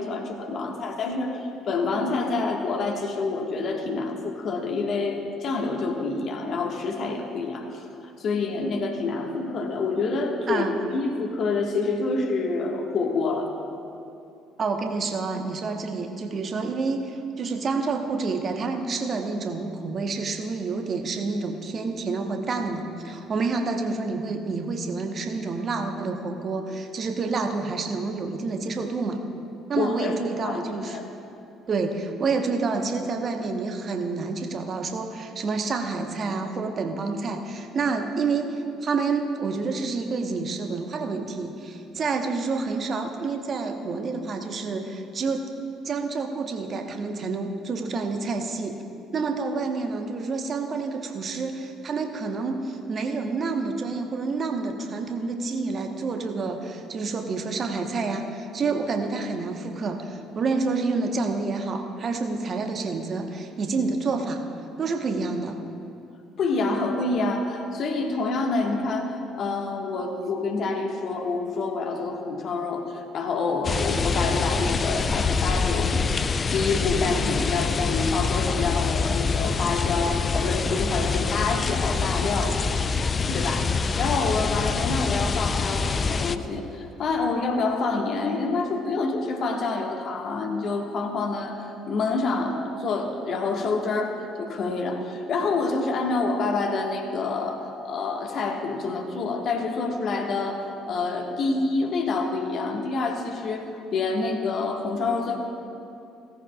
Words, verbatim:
喜欢吃本帮菜，但是本帮菜在国外其实我觉得挺难复刻的，因为酱油就不一样，然后食材也不一样，所以那个挺难复刻的。我觉得最容易复刻的其实就是火锅了。哦，我跟你说，你说到这里，就比如说，因为就是江浙沪这一带，他们吃的那种口味是属于有点是那种偏甜的或淡的嘛。我没想到就是说你会你会喜欢吃那种辣味的火锅，就是对辣度还是能有一定的接受度嘛。那么我也注意到了，就是对，我也注意到了，其实，在外面你很难去找到说什么上海菜啊，或者本帮菜。那因为他们，我觉得这是一个饮食文化的问题。再就是说，很少，因为在国内的话，就是只有江浙沪这一带，他们才能做出这样一个菜系。那么到外面呢，就是说相关的一个厨师，他们可能没有那么的专业或者那么的传统的技艺来做这个，就是说，比如说上海菜呀，所以我感觉它很难复刻。无论说是用的酱油也好，还是说你材料的选择，以及你的做法，都是不一样的。不一样，很不一样。所以同样的，你看，呃，我我跟家里说，我说我要做红烧肉，然后我我把把那个菜谱发给我，第一步干什么要要放多少料，花椒，我们比如说是八角大料，对吧？然后我妈说，那我要放还有什么东西？啊，我要不要放盐？人家说不用，就是放酱油糖啊，你就哐哐的焖上做，然后收汁儿就可以了。然后我就是按照我爸爸的那个呃菜谱这么做，但是做出来的呃第一味道不一样，第二其实连那个红烧肉做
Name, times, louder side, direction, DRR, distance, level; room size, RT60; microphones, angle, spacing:
voice 1, 0.0-10.6 10.9-13.5 29.7-30.1 30.4-31.0 66.4-76.1 76.5-82.6 83.2-103.6 103.9-105.4, left 3 dB, 50° left, 2 dB, 1.5 m, -27 dB
voice 2, 14.6-29.2 29.7-31.0 31.7-45.5 45.8-48.8 49.1-64.4 64.8-65.6, right 4 dB, 40° right, 5 dB, 1.1 m, -28 dB
sound 1, 73.6-86.4, left 4 dB, 35° left, 0.5 m, -25 dB
16.5 x 14.5 x 2.4 m, 2.7 s
figure-of-eight pair, 50°, 0 cm